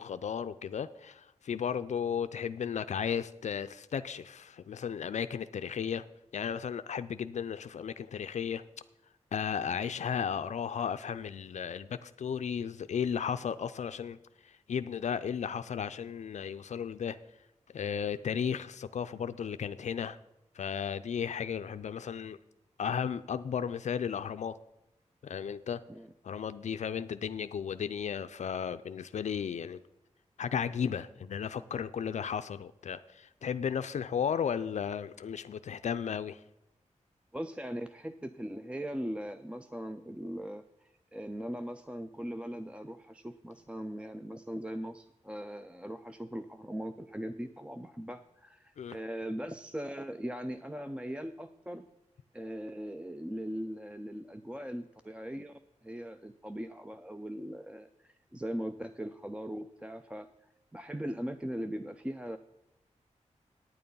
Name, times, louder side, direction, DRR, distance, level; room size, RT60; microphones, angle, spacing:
voice 1, 0.0-6.0 6.3-8.6 9.3-14.2 14.4-17.2 17.7-20.2 20.5-22.4 22.8-24.6 25.2-25.8 26.2-29.8 30.4-36.4 48.8-49.0, left 7 dB, 70° left, 11 dB, 0.4 m, -34 dB
voice 2, 37.3-51.9 52.3-55.5 55.8-60.3 60.7-62.4, equal, 10° right, 10 dB, 0.4 m, -40 dB
9.3 x 9.1 x 5.4 m, 0.92 s
wide cardioid pair, 135°, 13 cm